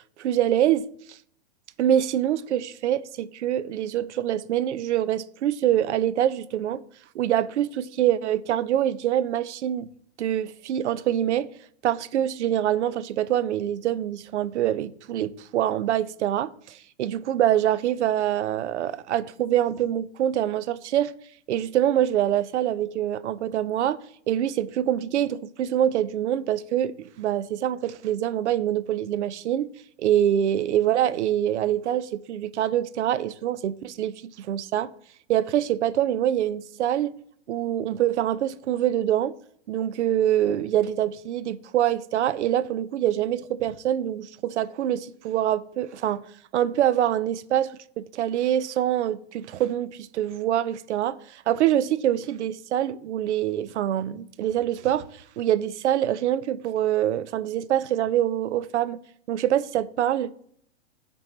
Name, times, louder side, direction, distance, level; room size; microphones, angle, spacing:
voice 1, 0.2-0.9 1.8-6.8 7.1-9.9 10.2-11.5 11.8-21.1 21.5-24.0 24.3-29.7 30.0-34.9 35.3-37.1 37.5-39.3 39.7-46.2 46.5-55.1 55.4-59.0 59.3-60.3, right 11 dB, 80° right, 0.5 m, -25 dB
7.8 x 4.4 x 3.1 m
hypercardioid pair, 145°, 34 cm